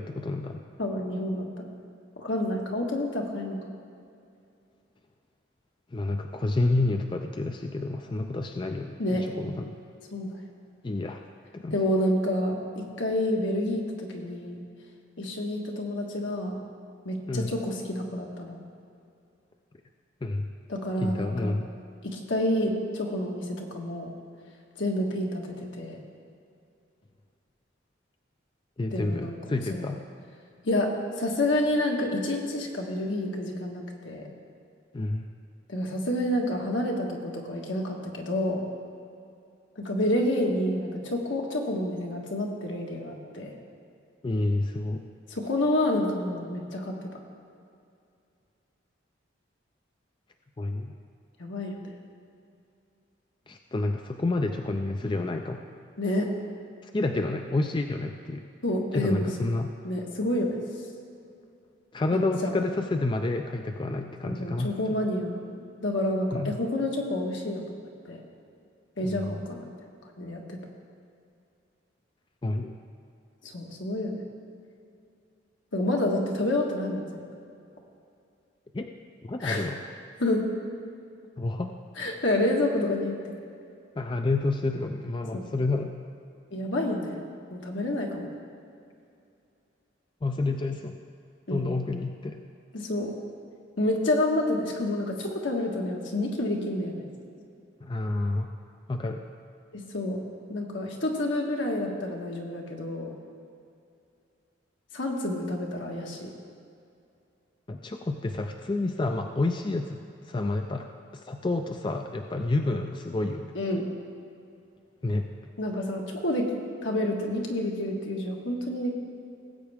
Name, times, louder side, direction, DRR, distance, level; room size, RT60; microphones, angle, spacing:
voice 1, 0.0-0.6 5.9-9.8 10.8-11.2 11.5-11.8 17.3-17.5 20.2-20.5 21.0-21.7 28.8-30.0 34.9-35.3 44.2-45.0 50.6-50.9 53.5-55.6 56.8-58.4 58.9-59.7 61.9-64.8 66.3-66.6 69.0-69.3 72.4-72.8 78.7-78.9 79.2-79.8 81.4-81.7 84.0-85.9 90.2-91.0 91.5-92.4 97.8-98.5 98.9-99.2 107.7-110.9 111.1-113.5 115.0-115.3, left 2 dB, 25° left, 5 dB, 0.4 m, -29 dB
voice 2, 0.8-1.5 2.2-3.6 9.0-9.2 10.1-10.3 11.7-14.6 15.2-16.6 17.0-18.6 20.7-21.5 22.0-24.1 24.8-26.0 28.9-29.4 29.7-29.8 30.6-30.9 31.2-34.3 35.7-38.6 39.8-43.5 45.3-46.9 51.4-51.8 56.0-56.3 58.6-59.3 59.8-60.6 62.1-62.5 64.2-67.7 68.1-68.2 69.0-69.6 70.2-70.6 73.4-74.1 75.7-77.3 79.4-79.7 80.2-80.4 82.0-83.2 85.3-85.5 86.5-87.2 87.5-88.3 91.5-91.7 92.7-93.1 93.8-97.1 99.7-100.2 100.5-103.1 104.9-106.3 113.5-113.8 115.6-116.5 116.8-118.9, left 1 dB, 75° left, 0 dB, 1.6 m, -29 dB
18.0 x 8.3 x 3.5 m, 2.5 s
head